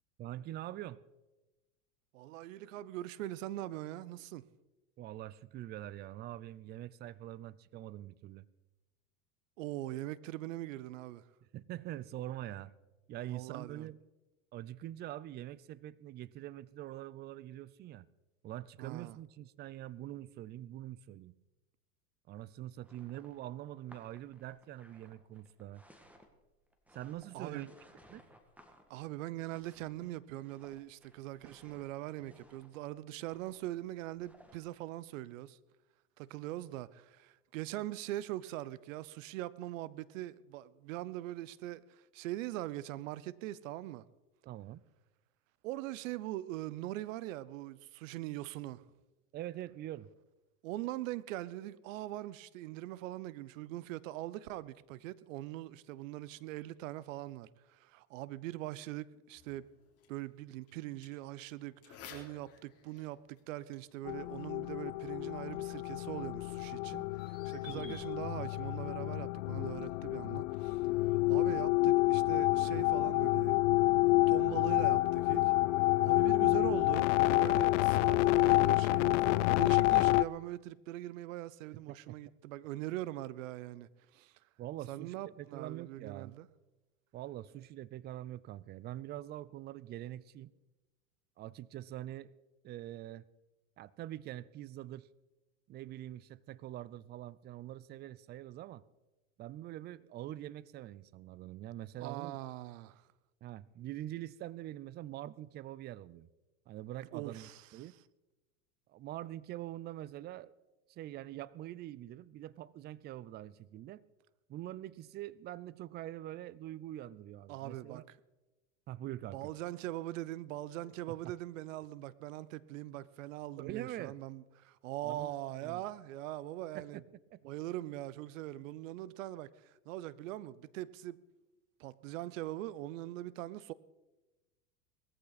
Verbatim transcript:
Kanki ne yapıyorsun? Vallahi iyilik abi görüşmeyeli sen ne yapıyorsun ya? Nasılsın? Vallahi şükür birader ya. Ne yapayım? Yemek sayfalarından çıkamadım bir türlü. Oo yemek tribine mi girdin abi? Sorma ya. Ya insan Vallahi böyle diyorum. acıkınca abi yemek sepetine getire metire oralara buralara giriyorsun ya. Ulan çıkamıyorsun Ha. için içinden ya. Bunu mu söyleyeyim, bunu mu söyleyeyim? Anasını satayım. Ne bu anlamadım ya. Ayrı bir dert yani bu yemek konusu da. Sen nasıl Abi söylüyorsun yemekleri? abi ben genelde kendim yapıyorum ya da işte kız arkadaşımla beraber yemek yapıyoruz. Arada dışarıdan söylediğimde genelde pizza falan söylüyoruz. Takılıyoruz da. Geçen biz şeye çok sardık ya. Sushi yapma muhabbeti. Ba- Bir anda böyle işte şeydeyiz abi geçen marketteyiz, tamam mı? Tamam. Orada şey bu e, nori var ya, bu sushi'nin yosunu. Evet evet biliyorum. Ondan denk geldi, dedik. Aa varmış işte, indirime falan da girmiş. Uygun fiyata aldık abi iki paket. Onlu işte, bunların içinde elli tane falan var. Abi bir başladık işte, böyle bildiğin pirinci haşladık. Onu yaptık bunu yaptık derken işte böyle onun bir de böyle pirincin ayrı bir sirkesi oluyormuş sushi için. İşte kız arkadaşım daha hakim, onunla beraber yaptık. Bana da öğretti bir yandan. Abi yaptık işte şey falan, böyle ton balığıyla yaptık ilk. Abi bir güzel oldu. Böyle salatalık şeyli falan. Değişik değişik ya. Ben böyle triplere girmeyi bayağı sevdim. Hoşuma gitti. Bak öneriyorum harbi ha yani. Vallahi Sen ne sushi ile yaptın pek aram abi yok böyle ya. genelde? Vallahi sushi ile pek aram yok kanka ya. Ben biraz daha o konularda gelenekçiyim. Açıkçası hani e, ya tabii ki hani pizzadır ne bileyim işte takolardır falan filan onları severiz sayarız ama ben böyle bir ağır yemek seven insanlardanım ya. Mesela bu Aa. ha, birinci listemde benim mesela Mardin kebabı yer alıyor. Hani bırak Adana Of. şeyi. Mardin kebabında mesela şey yani yapmayı da iyi bilirim. Bir de patlıcan kebabı da aynı şekilde. Bunların ikisi bende çok ayrı böyle duygu uyandırıyor abi. Abi Mesela bak. ha buyur kanka. Balcan kebabı dedin. Balcan kebabı dedin, beni aldın. Bak ben Antepliyim. Bak fena aldın Öyle beni şu an. mi? Ben Bana aa ya ya baba yani bayılırım ya, çok severim. Bunun yanında bir tane bak. Ne olacak biliyor musun? Bir tepsi patlıcan kebabı, onun yanında bir tane de so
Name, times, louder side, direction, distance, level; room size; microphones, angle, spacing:
voice 1, 0.2-1.0 5.0-8.4 11.5-12.7 13.1-14.0 14.5-18.1 18.4-21.3 22.3-25.8 26.9-27.7 28.1-28.2 44.5-44.8 49.3-50.1 67.7-68.1 81.7-82.2 84.6-86.3 87.1-90.5 91.4-92.3 92.6-93.2 93.8-95.1 95.7-98.8 99.4-102.4 103.4-106.3 106.7-107.9 108.9-110.5 110.9-114.0 114.5-118.0 118.9-119.5 121.1-121.3 123.6-124.2 125.0-125.8 126.7-127.0 127.3-127.4, right 13 dB, 25° right, 0.5 m, -44 dB
voice 2, 2.1-4.5 9.6-11.2 13.3-13.9 18.8-19.2 27.3-27.7 28.9-35.6 36.2-44.0 45.6-48.9 50.6-59.7 60.1-73.5 74.3-75.5 76.0-84.3 84.9-86.5 102.0-103.0 107.1-107.9 117.5-118.2 119.3-127.0 127.4-129.5 129.9-131.2 131.8-133.7, right 15 dB, 65° right, 0.9 m, -42 dB
sound 1, 22.8-34.7, equal, 5° right, 1.9 m, -62 dB
sound 2, 59.4-70.4, left 6 dB, 35° left, 3.9 m, -58 dB
sound 3, 64.1-80.2, left 20 dB, 60° left, 0.5 m, -28 dB
20.0 x 14.5 x 4.1 m
supercardioid pair, 120°, 42 cm